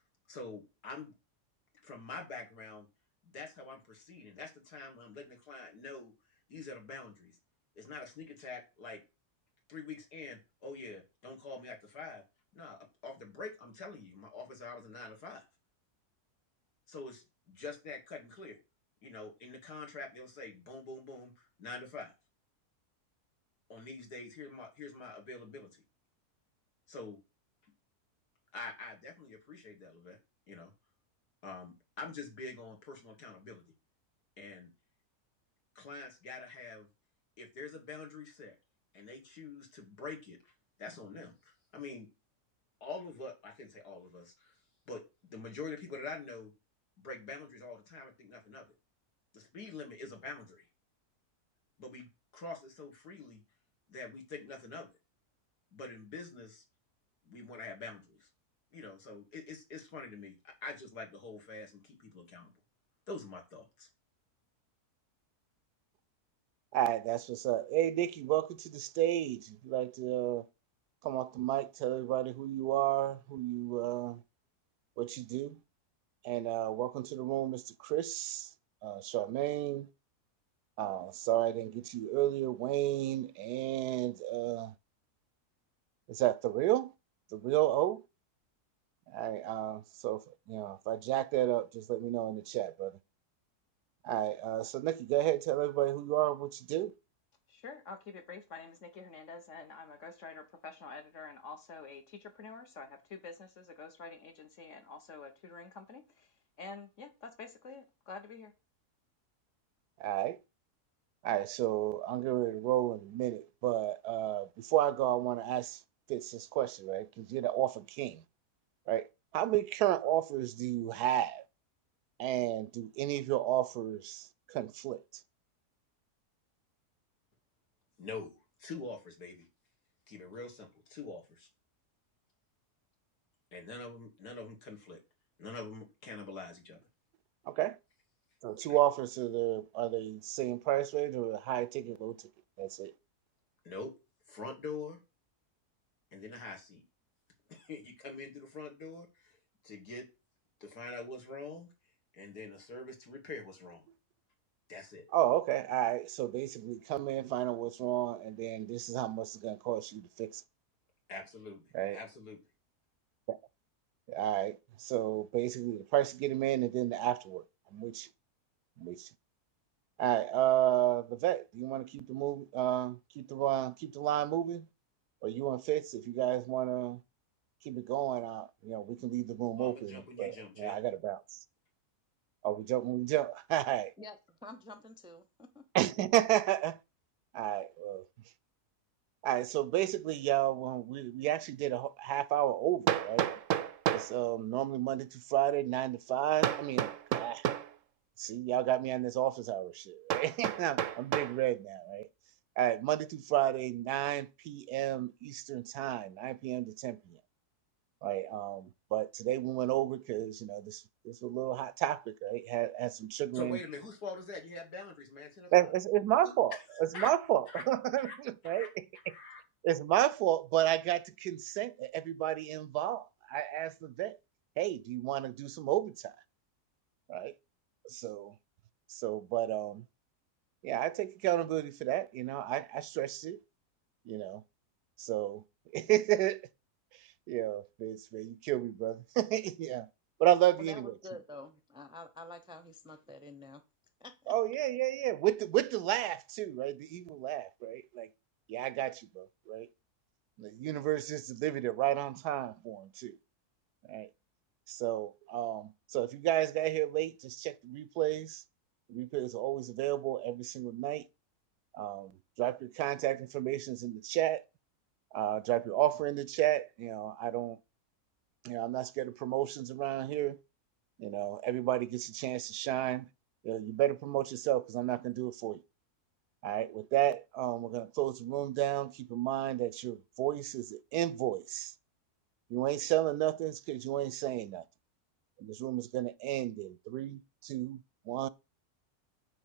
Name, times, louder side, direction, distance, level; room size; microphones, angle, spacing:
voice 1, 0.3-1.1 1.8-2.9 3.2-6.1 6.5-7.4 7.8-9.0 9.7-12.2 12.5-15.5 16.9-18.6 19.0-22.1 23.7-25.8 26.9-27.2 28.5-30.2 30.5-30.7 31.4-33.6 34.4-34.7 35.8-36.9 37.4-38.5 38.9-40.4 40.8-42.1 42.8-44.5 44.9-45.0 45.3-46.5 47.0-48.7 49.3-50.7 51.8-53.4 53.9-54.9 55.7-56.6 57.3-58.3 58.7-62.5 63.1-63.9 128.0-129.5 130.1-131.5 133.5-135.0 135.4-136.8 138.7-138.8 143.6-143.9 144.3-145.0 146.1-146.8 147.5-149.4 149.6-150.1 150.6-151.7 152.2-153.9 154.7-155.0 161.1-162.4 179.6-180.8 213.3-215.6 216.2-216.3 216.9-217.1 217.5-217.6 218.0-218.2 218.4-218.7 219.0-219.4, left 3 dB, 80° left, 2.5 m, -45 dB
voice 2, 66.7-70.5 71.0-74.2 75.0-75.6 76.2-78.5 78.8-79.9 80.8-84.7 86.1-86.9 87.3-88.0 89.1-93.0 94.0-96.9 110.0-110.4 111.2-115.8 116.1-118.2 118.9-119.1 119.3-121.4 122.2-125.0 137.5-137.8 138.4-142.2 142.6-142.9 155.1-160.4 161.7-162.0 163.3-163.4 164.1-167.4 167.7-168.1 168.8-169.1 170.0-174.7 175.2-177.0 177.6-181.4 182.4-183.9 185.7-186.8 187.3-188.0 189.2-193.3 193.9-197.5 198.2-202.1 202.6-207.2 208.0-213.6 215.5-218.8 219.6-224.2 224.6-226.1 227.1-227.3 227.8-228.3 228.9-229.8 230.6-233.4 234.1-234.4 235.0-235.4 235.7-236.4 237.3-239.9 240.2-241.0 244.3-248.1 248.5-249.7 250.4-253.2 253.9-254.1 254.7-258.4 258.9-261.1 261.7-262.1 262.4-264.4 265.1-267.6 268.4-270.4 271.0-273.1 273.4-275.6 276.4-281.7 282.5-284.6 285.4-287.8 288.1-288.3, right 14 dB, 85° right, 1.1 m, -32 dB
voice 3, 97.5-108.5, left 4 dB, 55° left, 1.5 m, -48 dB
voice 4, 184.0-185.6 240.6-243.6 244.0-244.3, left 2 dB, 5° right, 0.5 m, -48 dB
Hammer, 191.3-191.4 192.9-194.2 196.4-197.7 200.1-201.4, right 11 dB, 65° right, 0.8 m, -31 dB
9.1 x 3.4 x 6.6 m
omnidirectional pair, 1.7 m